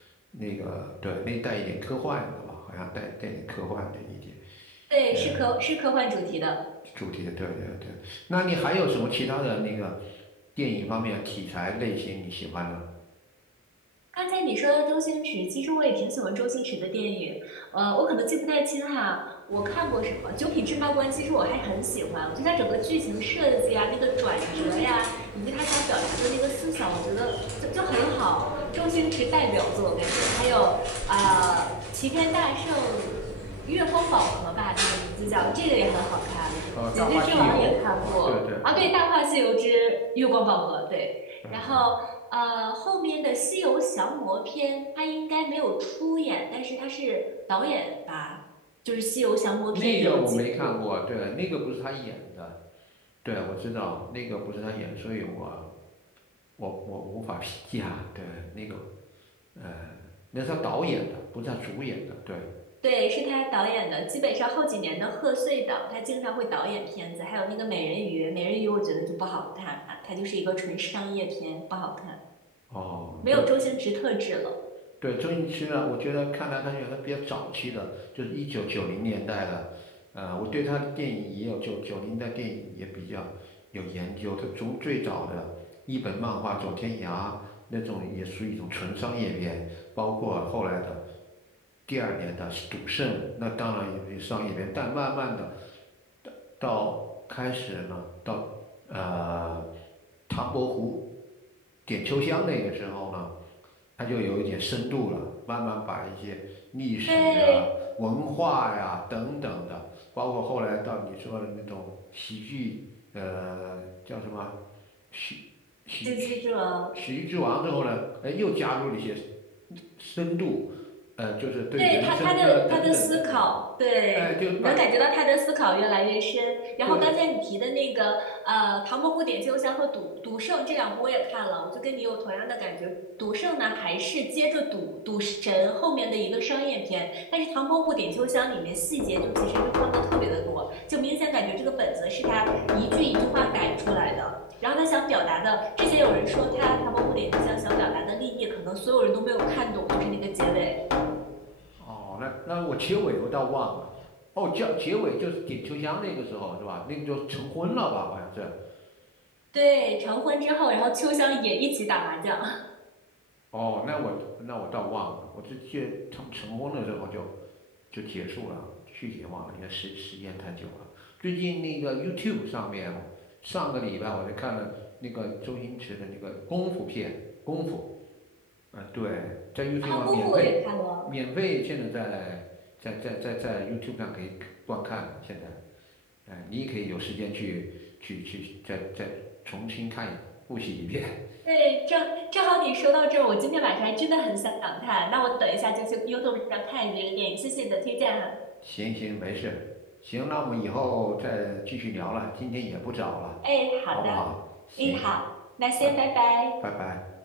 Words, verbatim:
那个对，那带一点科幻的吧，好像带带点科幻的一点。对，是科是科幻主题的。主题的，对对对。那你还有什么其他的那个电影方面的题材类型你喜欢的？刚才你说到周星驰，其实我也挺喜欢周星驰的电影。呃，我可能记不太清哈，我看过什么《九品芝麻官》，其实我还很喜欢。我觉得它整个剧情设计啊，那个转折呀，以及他想表达的那个思想，我觉得就就很好。周星驰代表作感觉，还有啊、呃齐天大圣》《月光宝盒》吧，那个名字叫，这个也很好看。呃，《大话西游》也看过。对对。啊，对，《大话西游之月光宝盒》对，然后。呃，后面的《西游降魔篇》他应该没有出演，但是他是导演吧？就是《西游降魔篇》那个我没看过，对，那个不是他演的，对，我知道那个不是他演，所以我我我无法评价，对，那个呃，那是他导演的，不是他主演的，对。对，是他导演的，基本上后几年的贺岁档，他经常会导演片子，还有那个美人鱼，美人鱼我觉得就不好看，它就是一个纯商业片，不好看。哦，没有周星驰特质了。对，周星驰呢，我觉得看来他有他比较早期的，就是一九九零年代的，呃，我对他的电影也有九九零代电影也比较有研究。他从最早的一本漫画《走天涯》那种也属于一种纯商业片，包括后来的第二年的《赌圣》，那当然也是商业片，但慢慢的到开始呢，到呃唐伯虎。点秋香那个时候呢，他就有一点深度了，慢慢把一些历史啊、文化呀、等等的，包括后来到你说的那种喜剧，呃，叫什么喜喜剧之王，喜剧之王之后呢，哎，又加入了一些深度，呃，就是对人生他的他的思考，对，哎、就能感觉到他的思考越来越深。然后刚才你提的那个呃，《唐伯虎点秋香》和《赌赌圣》这两部我也看了，我就跟你有同样的感觉。《赌圣》呢还是接着赌赌神后面的一个商业片，但是《唐伯虎点秋香》里面细节就其实就放的特别的多，就明显感觉这个本子是他一句一句话改出来的。然后他想表达的，之前有人说他《唐伯虎点秋香》想表达的立意，可能所有人都没有看懂，就是那个结尾。哦，那那我结尾我倒忘了。哦，叫结尾就是点秋香那个时候是吧？那个就成婚了吧？好像是。对，成婚之后，然后秋香也一起打麻将。哦，那我那我倒忘了，我只记得他们成婚的时候就就结束了，具体忘了，因为时时间太久了。最近那个 YouTube 上面，上个礼拜我就看了那个周星驰的那个功夫片，功夫。啊、呃，对，在 YouTube 上免费，啊、免费现在在。在在在在 YouTube 上可以观看，现在，哎，你也可以有时间去去去再再重新看复习一遍。对，正正好你说到这儿，我今天晚上还真的很想看，那我等一下就去 YouTube 上看这个电影，谢谢你的推荐哈。行行，没事，行，那我们以后再继续聊了，今天也不早了。哎，好的，好不好？哎，好，那先拜拜。拜拜。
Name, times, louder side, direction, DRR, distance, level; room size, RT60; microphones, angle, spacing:
voice 1, 0.0-4.9 5.1-5.4 6.9-10.2 10.6-12.9 36.7-38.9 41.4-41.8 49.7-52.5 53.2-55.7 56.6-58.8 59.6-60.0 60.3-62.5 72.7-73.4 75.0-85.5 85.9-91.0 91.9-95.8 96.6-97.0 97.3-98.4 98.9-99.9 100.3-101.0 101.9-103.3 104.0-107.6 108.0-112.7 113.1-114.5 115.1-115.3 115.9-116.4 116.9-119.2 120.0-120.9 121.2-123.4 124.1-124.7 126.9-127.1 151.8-153.9 154.4-158.5 163.5-167.2 167.9-173.0 173.4-174.7 175.0-177.1 177.5-177.8 178.7-180.5 181.1-182.4 182.8-184.3 184.7-185.5 186.3-189.1 189.5-190.2 190.5-191.4 198.6-199.6 200.0-203.3 203.9-204.3 204.7-205.0 206.6-207.0, equal, 10° left, 0 dB, 0.4 m, -31 dB
voice 2, 4.9-6.6 14.2-31.7 31.9-33.2 33.7-38.4 38.6-47.2 47.5-48.4 48.9-50.2 50.6-50.7 62.8-72.1 73.2-74.6 107.1-107.6 116.0-116.9 121.8-124.3 124.6-132.9 133.2-144.3 144.6-150.8 159.5-162.6 179.8-181.1 191.5-198.4 203.4-204.2 204.8-205.2 205.6-206.6, right 3 dB, 70° right, 5 dB, 0.5 m, -26 dB
sound 1, 19.5-38.2, right 1 dB, 50° right, 1.1 m, -34 dB
sound 2, 138.7-138.8 139.0-140.7 142.2-144.3 145.8-148.0 149.4-151.3 152.1-152.2 153.5-153.6 154.0-154.1, left 4 dB, 65° left, 0.4 m, -27 dB
3.9 x 2.9 x 2.9 m, 1.1 s
head